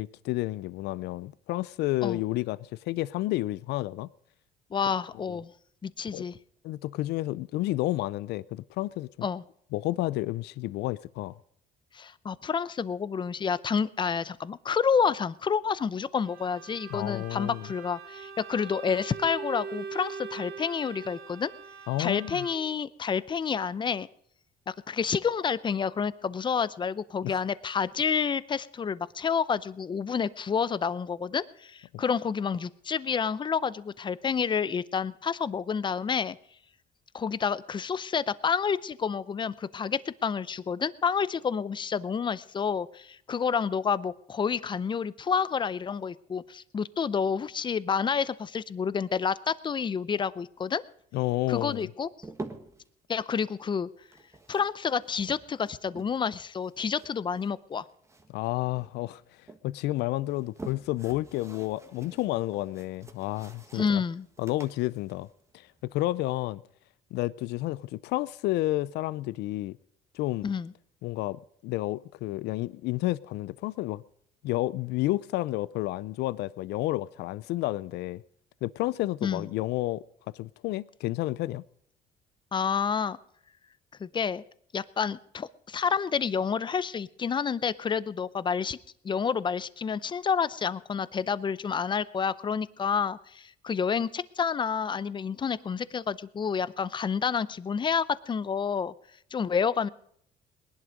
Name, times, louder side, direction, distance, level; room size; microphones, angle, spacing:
voice 1, 0.0-2.6 2.9-4.1 5.2-5.4 6.1-6.3 6.6-9.3 9.7-11.3 16.9-17.7 21.9-22.5 27.2-27.4 51.1-51.9 58.3-59.2 59.6-64.0 64.4-65.3 65.5-66.6 67.1-69.8 70.1-70.5 71.0-74.0 74.4-78.2 78.6-80.0 80.3-81.6, left 17 dB, 80° left, 0.5 m, -30 dB
voice 2, 4.7-5.5 5.8-6.4 9.2-9.4 11.9-21.5 22.0-24.1 24.7-36.4 37.1-50.8 51.5-52.1 53.1-53.9 54.5-57.8 63.7-64.3 70.4-70.7 79.2-79.5 82.5-83.2 84.0-84.4 84.7-88.8 89.0-98.9 99.3-99.9, left 6 dB, 30° left, 0.6 m, -29 dB
Bowed string instrument, 16.2-22.8, right 6 dB, 85° right, 2.1 m, -42 dB
sound 1, 51.6-52.9 54.0-56.4 56.6-58.5 58.8-59.6 60.2-66.2, right 3 dB, 15° right, 1.6 m, -47 dB
19.5 x 11.0 x 5.1 m
cardioid pair, 110°, 17 cm